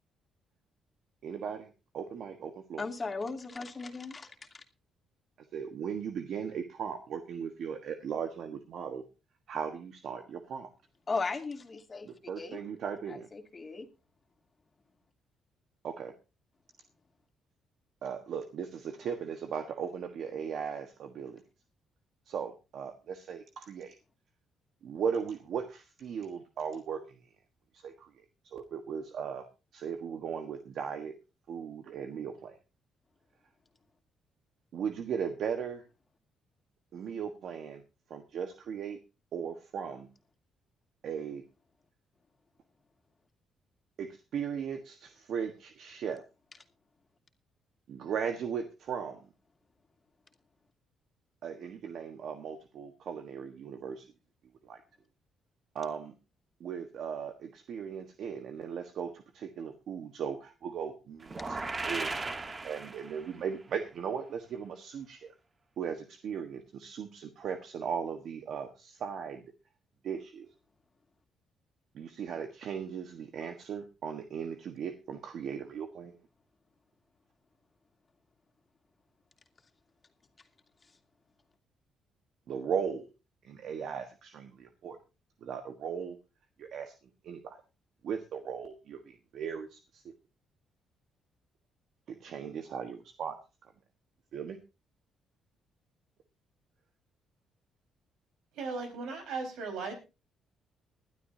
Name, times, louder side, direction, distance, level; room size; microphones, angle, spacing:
voice 1, 1.2-2.9 5.5-9.0 9.5-10.7 12.0-13.3 15.8-16.1 18.0-21.4 22.3-24.0 24.8-27.2 27.7-29.5 29.7-31.1 31.5-32.6 34.7-35.9 36.9-37.8 38.1-39.0 39.3-40.1 41.0-41.4 44.0-46.2 47.9-49.3 51.4-54.1 54.6-54.8 55.7-56.1 56.6-61.6 61.8-65.3 65.8-69.4 70.0-70.5 71.9-76.1 82.5-83.1 83.4-85.0 85.4-86.2 86.6-86.9 87.2-87.6 88.0-90.0 92.1-93.4 94.3-94.6, right 7 dB, 65° right, 1.4 m, -37 dB
voice 2, 2.8-4.3 11.1-12.1 12.4-12.6 13.1-13.9, left 4 dB, 30° left, 2.5 m, -36 dB
sound 1, 61.2-63.4, right 3 dB, 30° right, 1.4 m, -36 dB
voice 3, 98.5-99.9, right 4 dB, 85° right, 4.9 m, -37 dB
20.5 x 12.0 x 2.8 m
cardioid pair, 85°, 0 cm